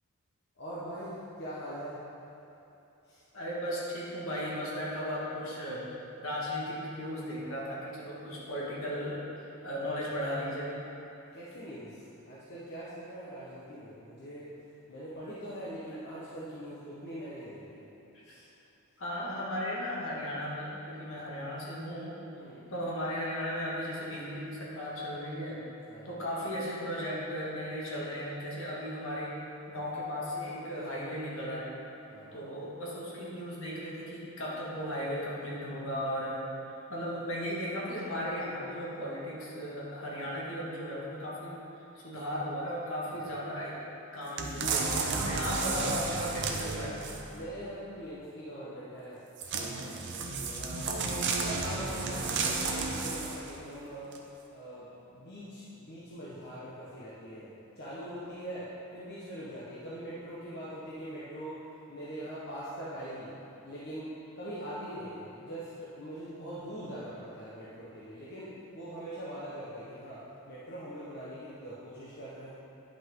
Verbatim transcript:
और भाई क्या हाल है। अरे बस ठीक हूँ भाई। बस बैठा हुआ कुछ राजनीतिक न्यूज़ देख रहा था कि चलो कुछ पॉलिटिकल नॉलेज बढ़ा ली जाए। कैसी न्यूज़? आजकल क्या चल रहा है राजनीति में? मुझे मैंने पढ़ी तो है, लेकिन आजकल की न्यूज़ उतनी मैंने नहीं देखी। हाँ, हमारे ना हरियाणा में, क्योंकि मैं हरियाणा से हूँ, हम्म। तो हमारे हरियाणा में अभी जैसे बीजेपी की सरकार चल रही है, तो हाँ। काफी ऐसे प्रोजेक्ट नए नए चल रहे हैं। जैसे अभी हमारे गांव के पास से एक हाईवे निकल रहा है, हाँ। तो बस उसकी न्यूज़ देख रही थी कि कब तक वो हाईवे कंप्लीट होगा। और मतलब मैं यही देख रहा हूँ कि हमारे यहाँ की जो पॉलिटिक्स, हरियाणा की अब जो है उसमें काफी सुधार हुआ है और काफी ज्यादा एक काम जल्दी हो रहे हैं यहाँ पे। आप बताओ, आपके वहाँ कैसे चल रहा है? मेरे इधर भी टीएमसी की गवर्नमेंट है। अ, सरकार तो है अच्छी, लेकिन अ, बीच बीच मझधार में फंसी रहती है। चालू होती है, फिर बीच में रुक जाती है। कभी मेट्रो की बात होती है कि मेट्रो मेरे यहाँ पास तक आएगी, लेकिन कभी आती नहीं है। जस्ट मुझे बहुत दूर जाना पड़ता है मेट्रो के लिए, लेकिन वो हमेशा वादा करते हैं कि हाँ, मेट्रो हम लोग बनाने की अ, कोशिश कर रहे हैं।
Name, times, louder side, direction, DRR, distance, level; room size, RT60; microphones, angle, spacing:
voice 1, 0.6-2.0 3.1-3.2 11.3-14.5 14.9-17.9 18.2-18.4 22.4-22.8 25.9-26.3 32.1-32.4 43.1-43.4 47.3-50.9 51.3-54.1 54.5-57.5 57.8-61.6 61.9-63.3 63.6-72.5, equal, 50° left, -9 dB, 1.2 m, -42 dB
voice 2, 3.3-5.9 6.2-9.2 9.6-10.8 18.1-18.4 19.0-22.2 22.7-25.6 26.0-31.7 32.3-36.4 36.9-41.6 41.9-43.8 44.1-47.0, equal, 65° left, -5 dB, 1.7 m, -36 dB
sound 1, 44.4-47.4 49.4-53.6 54.1-54.2, right 4 dB, 55° right, 0.7 m, -32 dB
10.0 x 5.7 x 3.8 m, 2.9 s
head